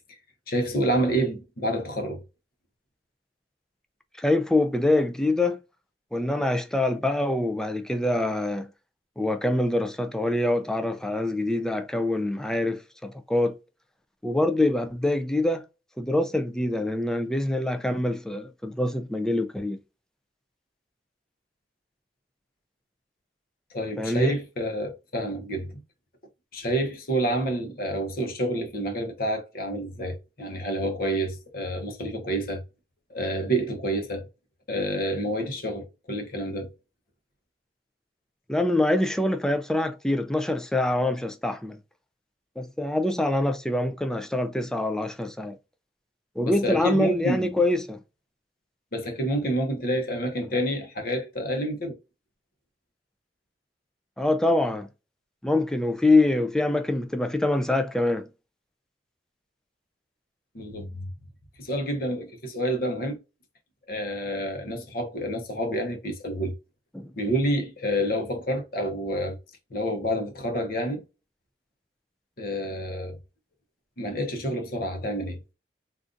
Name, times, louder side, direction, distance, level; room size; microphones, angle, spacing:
voice 1, 0.5-2.2 23.7-25.8 26.5-32.6 33.1-34.3 34.7-36.7 46.4-47.5 48.9-52.0 60.5-61.1 61.6-63.2 63.9-66.5 67.2-69.4 69.7-71.0 72.4-73.2 74.0-75.4, right 1 dB, 55° left, 0.9 m, -28 dB
voice 2, 4.2-5.6 6.1-8.7 9.2-13.5 14.2-15.6 16.0-19.8 24.0-24.4 38.5-41.8 42.6-45.6 46.4-48.0 54.2-54.9 55.4-58.3 66.9-67.1, left 2 dB, 5° left, 0.3 m, -25 dB
3.7 x 2.5 x 2.5 m
head